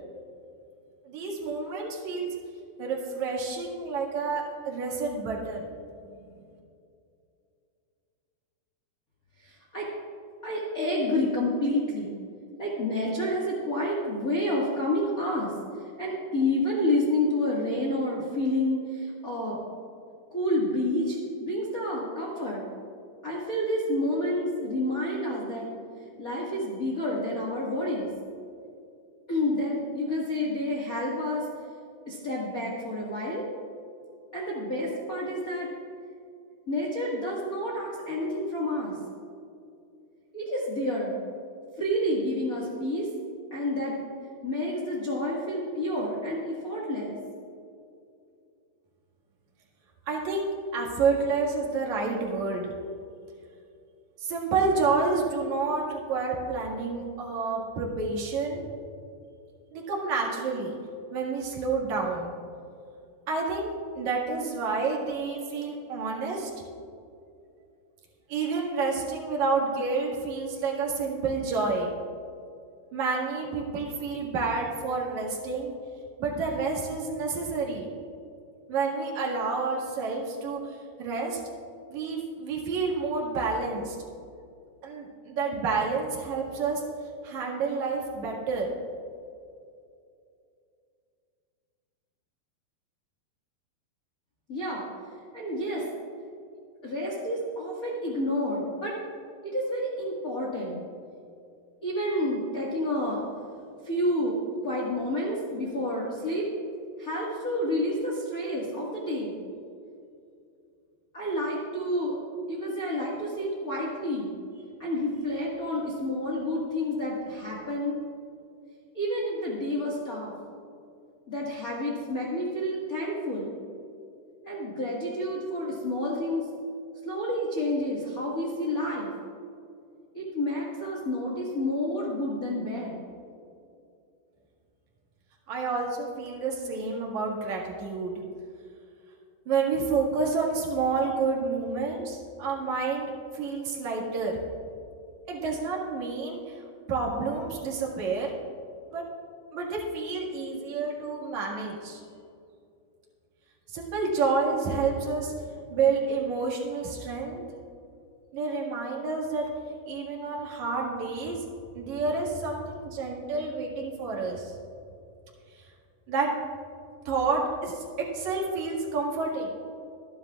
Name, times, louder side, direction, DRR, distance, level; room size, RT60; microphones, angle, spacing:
voice 1, 1.0-2.3 2.8-5.7 6.1-6.4 50.1-52.7 54.2-58.6 59.7-60.8 61.1-62.3 63.3-66.5 68.3-71.9 72.9-75.7 76.2-77.9 78.7-81.4 81.9-84.0 84.8-86.8 87.2-88.7 135.5-138.2 139.5-144.4 145.3-146.6 146.9-148.3 148.9-149.0 149.5-152.0 153.7-155.3 155.7-157.4 158.3-159.5 159.9-161.4 161.7-164.5 166.1-166.3 167.1-167.8 168.1-169.5, right 4 dB, 55° right, -2 dB, 2.8 m, -29 dB
voice 2, 9.4-9.9 10.4-12.1 12.6-15.5 16.0-19.6 20.3-22.6 23.2-25.7 26.2-28.1 29.3-31.5 32.1-33.4 34.3-35.7 36.7-39.0 40.3-41.2 41.8-43.1 43.5-44.1 44.4-47.2 94.5-94.9 95.3-95.8 96.8-99.0 99.4-100.8 101.8-103.2 103.8-106.5 107.0-109.4 111.1-112.2 112.5-114.3 114.8-118.0 118.9-120.3 121.3-123.5 124.4-126.5 127.0-129.1 130.1-133.0, left 1 dB, 75° left, -4 dB, 0.8 m, -29 dB
26.0 x 10.0 x 2.4 m, 2.5 s
omnidirectional pair, 4.7 m